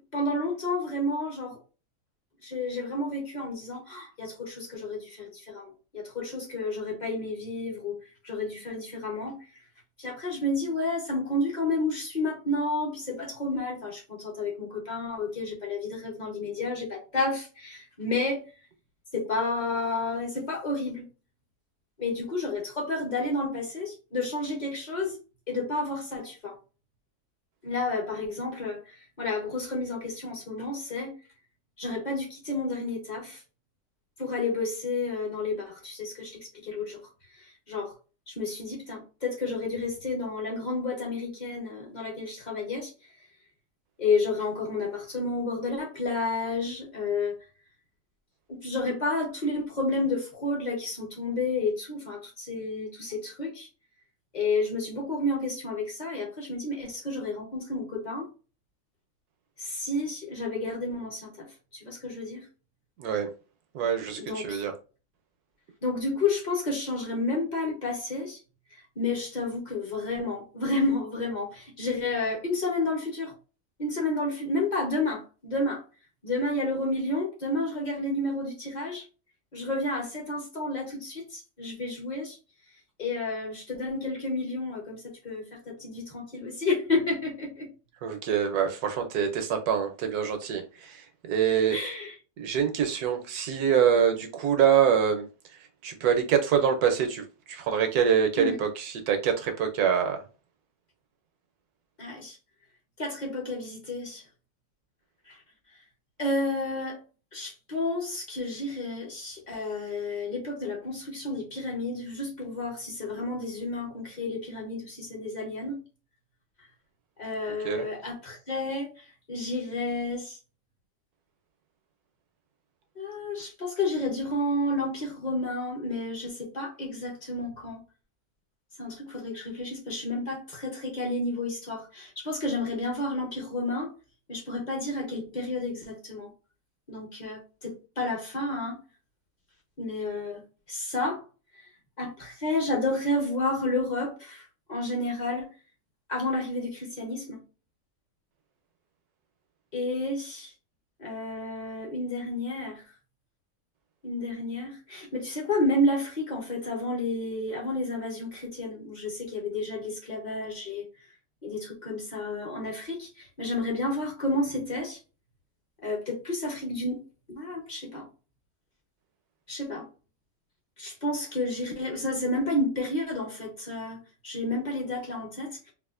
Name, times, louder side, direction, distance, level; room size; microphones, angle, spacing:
voice 1, 0.1-1.6 2.4-8.0 8.2-9.3 10.0-18.4 19.1-21.1 22.0-25.2 25.5-26.5 27.6-28.8 29.2-31.1 31.8-33.4 34.2-37.0 37.7-37.9 38.3-42.9 44.0-47.4 48.5-53.7 54.3-58.3 59.6-61.5 61.7-62.4 64.2-64.6 65.8-68.4 69.0-73.3 73.8-75.8 76.2-79.0 79.5-82.4 83.0-87.7 91.7-92.2 98.4-98.6 102.0-102.4 103.0-104.2 105.3-105.4 106.2-107.0 107.3-115.8 117.2-120.4 123.0-127.8 128.8-133.9 134.3-136.3 136.9-138.8 139.8-140.4 140.7-141.2 142.0-144.4 144.7-145.5 146.1-147.4 149.7-150.5 151.0-152.8 154.0-160.9 161.4-165.0 165.8-167.0 167.3-168.0 169.5-169.9 170.8-175.7, left 2 dB, 40° left, 0.7 m, -31 dB
voice 2, 63.0-63.3 63.7-64.7 88.0-91.8 92.4-95.3 95.8-100.2 117.6-117.9, right 8 dB, 75° right, 1.0 m, -25 dB
4.1 x 2.4 x 2.4 m
omnidirectional pair, 1.8 m